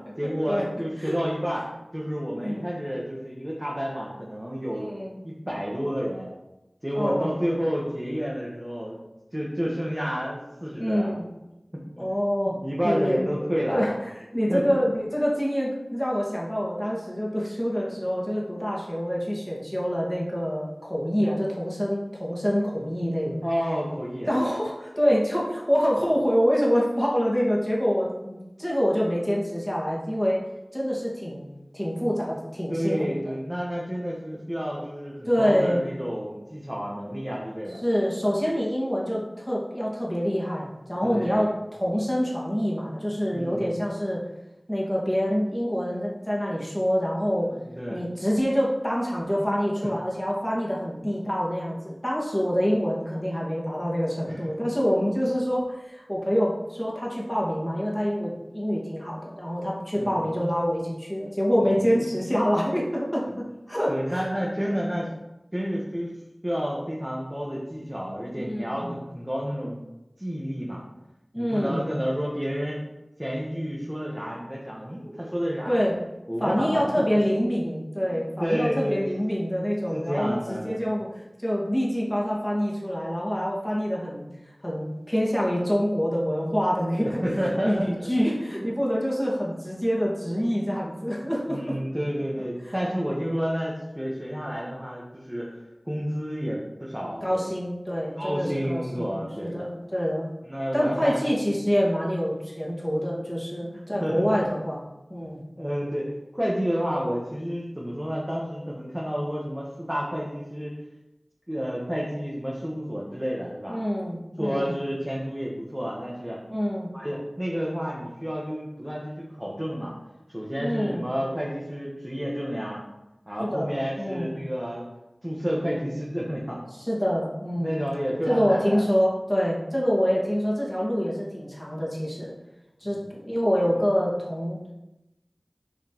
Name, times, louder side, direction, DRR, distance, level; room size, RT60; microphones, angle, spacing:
voice 1, 0.2-1.7 1.9-4.9 5.2-6.3 6.8-9.0 9.3-11.1 12.6-13.9 14.5-14.8 23.4-24.3 32.7-37.8 41.0-41.5 43.3-43.7 47.4-47.5 47.8-48.0 49.8-49.9 54.3-54.4 59.9-60.2 61.9-62.0 63.3-63.4 63.9-65.1 65.5-66.1 66.4-69.8 70.2-70.8 71.4-72.8 73.2-75.7 76.3-77.0 78.0-79.0 79.9-80.9 86.9-88.3 88.6-88.7 91.1-95.6 95.8-97.5 98.2-99.6 100.5-101.5 104.0-104.3 105.6-106.1 106.3-110.7 111.5-113.8 114.4-116.4 116.9-119.9 120.3-122.8 123.3-124.9 125.2-126.6 127.6-128.9 132.8-133.1 133.7-133.8, equal, 15° right, -5 dB, 1.3 m, -30 dB
voice 2, 2.3-2.7 4.7-5.2 6.9-7.4 10.8-11.3 12.0-12.6 12.8-13.3 13.7-13.9 14.3-23.4 24.3-30.4 30.7-31.5 31.7-33.2 35.3-35.8 37.8-41.5 41.8-44.2 44.7-47.5 47.9-64.3 68.4-69.0 71.3-71.8 75.7-75.9 76.4-81.1 81.4-84.3 84.6-87.2 87.6-91.8 97.2-99.1 99.4-100.3 100.7-104.8 105.1-105.4 113.7-114.7 116.5-116.9 120.6-121.0 123.4-124.4 126.8-127.8 128.3-132.3 132.8-134.6, equal, 10° left, -5 dB, 1.9 m, -26 dB
7.4 x 4.9 x 3.0 m, 0.94 s
wide cardioid pair, 40°, 0 cm